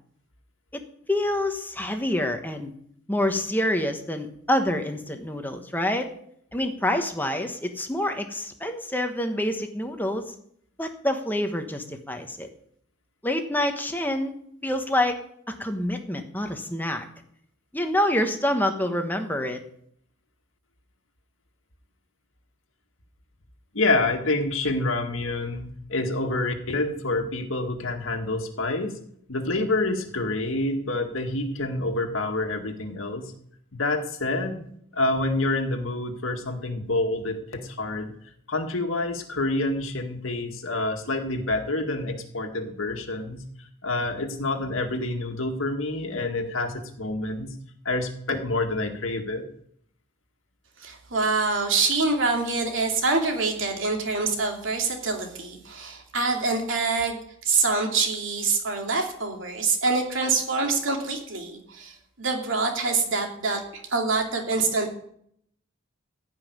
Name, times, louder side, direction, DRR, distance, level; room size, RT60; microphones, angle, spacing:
voice 1, 1.1-2.7 3.1-6.1 6.5-10.3 10.8-12.5 13.2-14.3 14.6-15.2 15.5-17.1 17.7-19.6, left 1 dB, 10° left, 5 dB, 1.2 m, -27 dB
voice 2, 23.7-29.0 29.3-33.3 33.7-34.6 34.9-38.1 38.5-47.5 47.9-49.4, left 2 dB, 75° left, 5 dB, 1.9 m, -27 dB
voice 3, 50.8-63.6 63.9-64.9, right 4 dB, 65° right, 2 dB, 2.8 m, -25 dB
15.5 x 5.6 x 9.6 m, 0.69 s
head